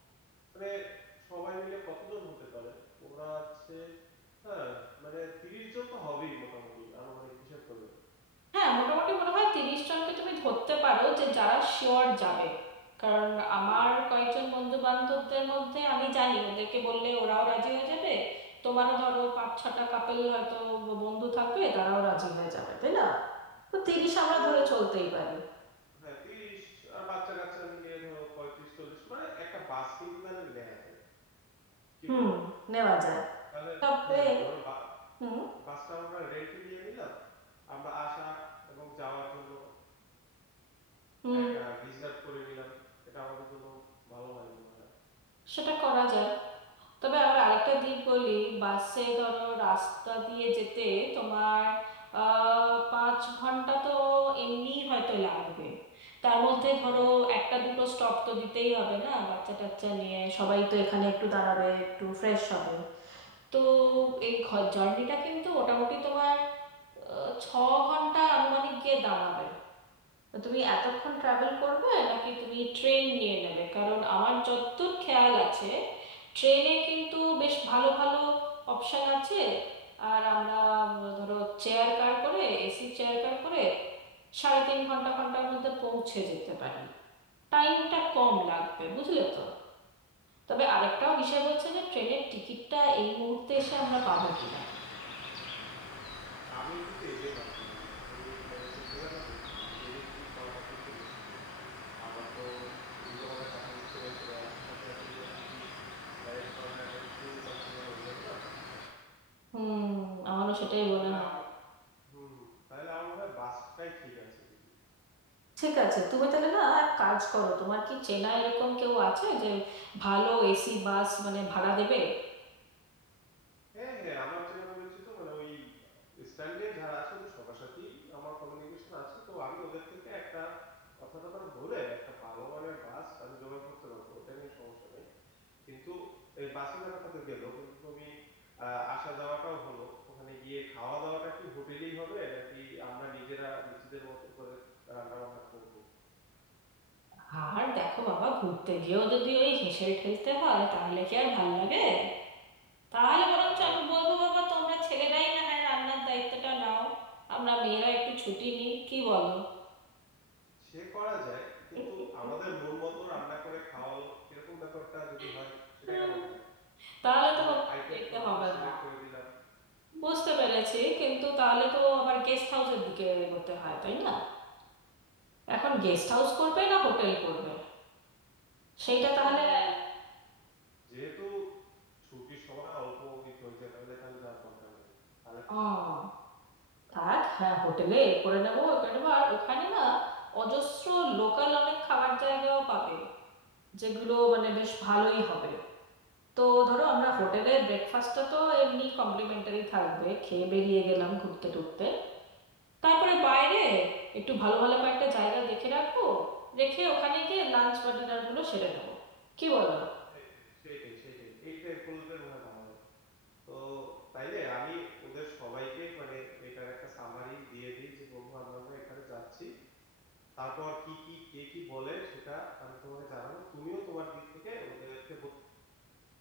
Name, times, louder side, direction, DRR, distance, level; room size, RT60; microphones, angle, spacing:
voice 1, 0.5-1.0 1.3-3.9 4.4-7.9 13.6-13.9 23.9-24.7 25.9-31.0 32.0-32.3 33.5-34.9 35.6-37.1 37.7-38.4 38.7-39.7 41.3-42.7 43.1-44.9 56.8-57.1 90.9-91.2 96.5-101.4 102.0-105.6 106.2-108.4 110.9-111.5 112.1-114.3 114.6-114.7 123.7-125.8 126.1-130.5 131.0-135.0 135.7-138.2 138.6-144.6 144.9-145.8 151.6-151.7 153.5-153.8 160.6-165.5 165.8-166.4 167.3-169.3 175.7-176.1 179.1-179.7 180.9-181.5 182.0-184.9 185.2-185.7 197.1-197.3 210.1-212.7 213.5-219.5 220.4-225.3, equal, 15° left, -7 dB, 0.6 m, -44 dB
voice 2, 8.5-12.5 13.0-23.1 23.9-25.4 32.1-33.2 33.8-34.4 35.2-35.5 41.2-41.5 45.5-46.3 47.0-66.4 67.1-69.5 70.3-78.3 78.7-79.6 80.0-83.8 84.3-86.9 87.5-89.5 90.5-94.6 109.5-111.3 115.6-122.1 147.3-152.1 152.9-156.9 157.3-159.4 165.2-165.3 165.9-166.2 166.8-167.6 167.9-168.8 169.9-174.2 175.5-177.6 178.8-179.7 185.5-186.1 186.9-190.0 190.3-193.1 193.8-195.6 196.4-201.9 202.8-203.9 204.3-206.2 206.5-208.9 209.4-209.8, right 2 dB, 50° right, 0 dB, 0.3 m, -29 dB
sound 1, 93.5-108.9, left 3 dB, 65° left, 0.4 m, -44 dB
2.5 x 2.4 x 2.4 m, 1.1 s
head